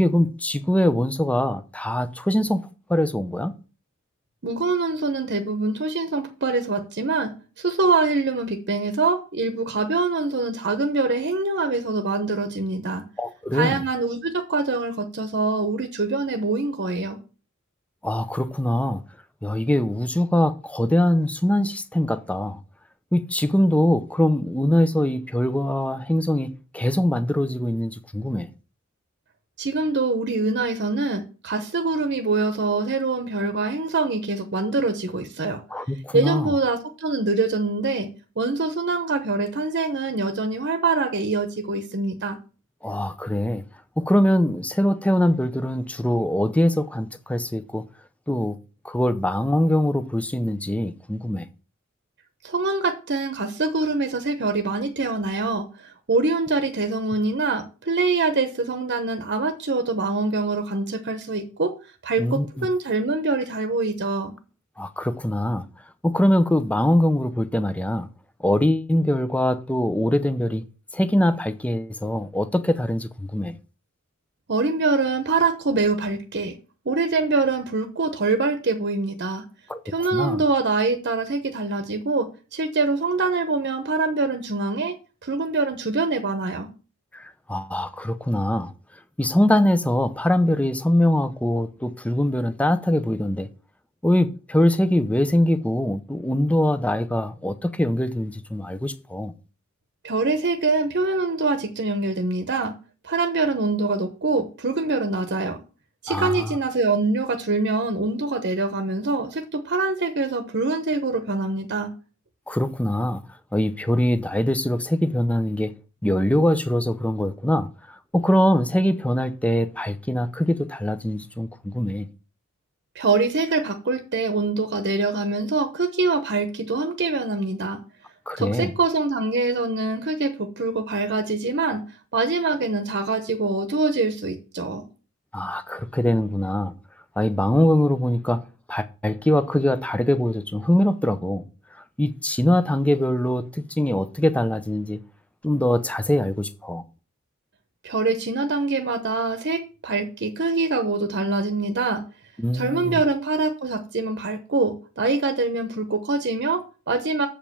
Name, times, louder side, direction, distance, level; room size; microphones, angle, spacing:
voice 1, 0.0-3.5 13.2-13.8 18.0-19.0 19.4-22.6 23.1-28.5 35.7-36.5 42.8-43.6 44.0-47.9 48.3-48.6 48.8-51.5 62.2-62.7 64.8-65.7 66.0-68.1 68.4-70.7 70.9-73.6 79.7-79.8 80.1-80.4 87.1-88.7 89.2-93.5 94.0-99.3 106.1-106.5 112.5-113.2 113.5-115.7 116.0-122.1 128.3-128.7 135.3-136.7 137.2-141.5 142.0-145.0 145.4-146.8 152.4-153.0, left 1 dB, 5° left, 0.6 m, -23 dB
voice 2, 4.4-13.0 13.5-17.2 29.6-35.6 36.1-38.1 38.4-42.4 52.4-61.7 62.0-64.3 74.5-76.6 76.8-79.4 79.8-84.9 85.2-86.7 100.0-102.7 103.0-105.6 106.0-111.9 122.9-127.8 128.4-131.8 132.1-134.8 147.8-152.0 152.5-157.3, right 3 dB, 55° right, 1.0 m, -24 dB
7.4 x 5.2 x 7.1 m
head